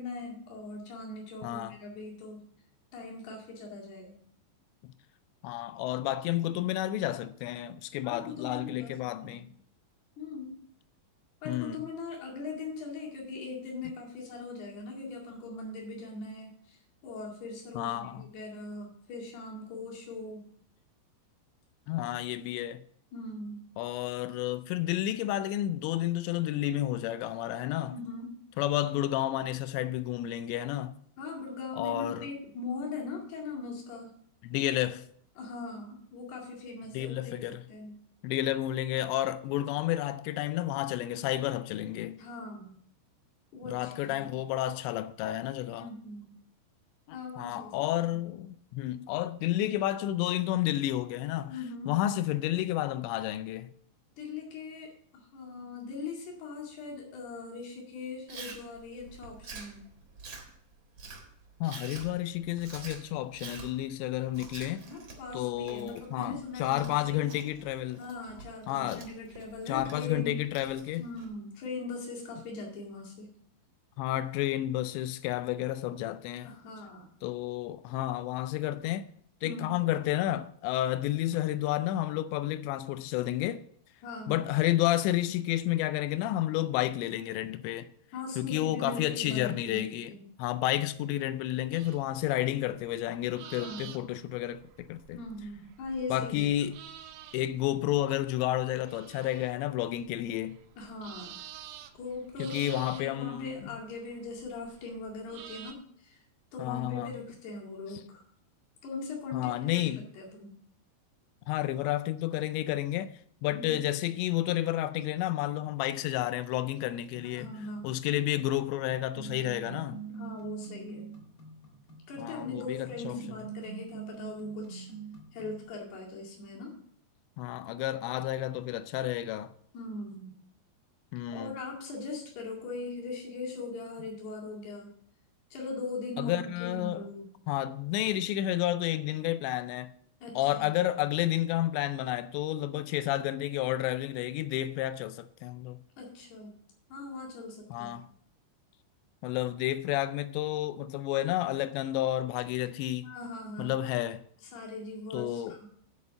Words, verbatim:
है और चांदनी चौक हाँ वगैरह भी, तो टाइम काफी चला जाएगा। हाँ, और बाकी हम कुतुब मीनार भी जा सकते हैं उसके हाँ, बाद, कुतुब लाल मीनार किले जा के बाद सकते में। हैं। हम्म। पर कुतुब हम्म। मीनार अगले दिन चले, क्योंकि एक दिन में काफी सारा हो जाएगा ना, क्योंकि अपन को मंदिर भी जाना है और फिर सरोवरी हाँ वगैरह, फिर शाम को शो। हाँ, ये भी है। हम्म। और फिर दिल्ली के बाद, लेकिन दो दिन तो चलो दिल्ली में हो जाएगा हमारा, है ना। हम्म। थोड़ा बहुत गुड़गांव मानेसर साइड भी घूम लेंगे, है ना। हाँ, गुड़गांव में वहाँ और पे एक मॉल है ना, क्या नाम है उसका? डीएलएफ। हाँ, वो काफी फेमस है, वो डीएलएफ देख सकते हैं। वगैरह, डीएलएफ घूम लेंगे। और गुड़गांव में रात के टाइम ना वहाँ चलेंगे, साइबर हब चलेंगे। हाँ, वो रात अच्छा के टाइम है। वो बड़ा अच्छा लगता है ना जगह। हम्म। हाँ, वहाँ हाँ, चल और सकते हैं। हम्म और दिल्ली के बाद चलो, दो दिन तो हम दिल्ली हो गए, है ना। हम्म। वहां से फिर दिल्ली के बाद हम कहाँ जाएंगे। दिल्ली के, हाँ, दिल्ली से पास शायद अ, ऋषिकेश हरिद्वार ये अच्छा ऑप्शन है। हाँ, हरिद्वार ऋषिकेश से काफी अच्छा ऑप्शन है दिल्ली से अगर हम निकलें। है ना, तो पास भी है, मतलब मैंने हाँ, सुना है चार पाँच दिल्ली घंटे से। की ट्रेवल। हाँ, चार पाँच घंटे हाँ, का ट्रेवल है, चार पाँच ट्रेन। घंटे की ट्रेवल के। हम्म, ट्रेन बसेस काफी जाती है वहां से। हाँ, ट्रेन बसेस कैब वगैरह सब जाते हैं। हाँ। तो हाँ, वहां से करते हैं। तो एक हम्म। काम करते हैं ना, अ, दिल्ली से हरिद्वार ना हम लोग पब्लिक ट्रांसपोर्ट से चल देंगे। हाँ। बट हरिद्वार से ऋषिकेश में क्या करेंगे ना, हम लोग बाइक ले लेंगे रेंट पे। हाँ, क्योंकि वो स्कूटी ले काफी लेंगे, अच्छी बाइक जर्नी ले रहेगी। लेंगे। हाँ, बाइक स्कूटी रेंट पे ले लेंगे, फिर वहां से राइडिंग करते हुए जाएंगे, रुकते रुकते हम्म। फोटोशूट वगैरह करते करते। हम्म। हाँ, ये बाकी सही है। एक गोप्रो अगर जुगाड़ हो जाएगा तो अच्छा रहेगा, है ना, ब्लॉगिंग के लिए। हाँ, गोप्रो। क्योंकि वहां पे हम। वहां पे आगे भी जैसे राफ्टिंग वगैरह होती है ना, तो हाँ वहां हाँ पे भी हाँ रुकते हैं वो लोग, तो उनसे हाँ, कांटेक्ट कर नहीं। सकते हैं तुम। हाँ, रिवर राफ्टिंग तो करेंगे ही करेंगे। बट हम्म। जैसे कि वो तो रिवर राफ्टिंग के लिए ना, मान लो हम बाइक से जा रहे हैं व्लॉगिंग करने के लिए, हाँ, हाँ। उसके लिए भी एक ग्रोप्रो रहेगा तो सही रहेगा ना। हाँ, वो सही है। करते हैं, हाँ, अपने वो दो भी एक अच्छा फ्रेंड से ऑप्शन है। बात करेंगे, क्या पता वो कुछ हेल्प कर पाए तो इसमें ना। हाँ, अगर आ जाएगा तो फिर अच्छा रहेगा। हम्म। और हम्म। आप सजेस्ट करो कोई, ऋषिकेश हो गया, हरिद्वार हो गया, चलो दो दिन हो अगर गए मान लो। हाँ, नहीं, ऋषिकेश हरिद्वार तो एक दिन का ही प्लान है। और अच्छा। अगर अगले दिन का हम प्लान बनाए तो लगभग छः सात घंटे की और ट्रैवलिंग रहेगी, देवप्रयाग चल सकते हैं हम लोग। अच्छा। हाँ, वहाँ चल सकते हैं। हाँ, मतलब देवप्रयाग में तो, मतलब वो है ना, अलकनंदा और भागीरथी, हाँ, हाँ, हाँ। मतलब है। सारे तो रिवर्स।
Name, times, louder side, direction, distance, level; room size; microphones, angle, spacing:
voice 1, 0.0-2.4 2.9-4.2 8.0-9.5 10.2-10.6 11.4-20.5 23.1-23.6 27.9-28.4 31.2-34.1 35.4-37.4 37.7-38.0 42.2-42.8 43.5-44.4 45.8-46.3 47.1-47.7 51.5-51.9 54.2-59.8 64.8-67.3 68.0-70.4 71.0-73.3 76.4-77.1 79.4-79.8 84.0-84.4 88.1-90.3 93.4-94.0 95.1-96.7 100.8-101.4 102.0-106.2 106.5-108.2 108.8-110.5 113.5-113.8 117.4-117.9 120.1-121.1 122.1-124.9 125.3-126.8 129.7-130.3 131.3-134.9 135.5-137.3 140.2-140.7 146.0-146.6 146.9-148.0 153.0-153.8 154.4-155.7, left 3 dB, 65° left, 4.0 m, -40 dB
voice 2, 1.4-1.8 4.8-4.9 5.4-9.5 11.5-11.8 17.7-18.2 21.9-22.8 23.8-27.9 28.6-31.0 31.8-32.3 34.4-35.1 36.9-37.6 38.2-42.2 43.6-45.9 47.1-51.5 51.9-53.7 61.6-64.9 65.3-68.0 68.7-69.0 69.7-71.1 74.0-76.5 77.2-79.1 79.4-83.6 84.3-87.9 88.4-90.1 90.4-95.2 96.1-96.8 97.3-100.6 102.4-103.7 106.6-107.1 109.3-110.0 111.5-113.1 113.4-117.5 117.8-120.0 122.2-123.2 127.4-129.5 131.1-131.5 136.2-137.0 137.5-139.9 140.4-145.8 147.7-148.1 149.2-153.1 153.6-154.2 155.1-155.6, left 14 dB, 90° left, 2.8 m, -31 dB
Chewing mastication, 58.3-71.3, right 4 dB, 60° right, 1.2 m, -48 dB
sound 1, 91.7-105.7, right 10 dB, 85° right, 2.8 m, -51 dB
sound 2, 117.1-125.6, right 5 dB, 45° left, 1.8 m, -45 dB
10.5 x 4.1 x 7.5 m
omnidirectional pair, 5.0 m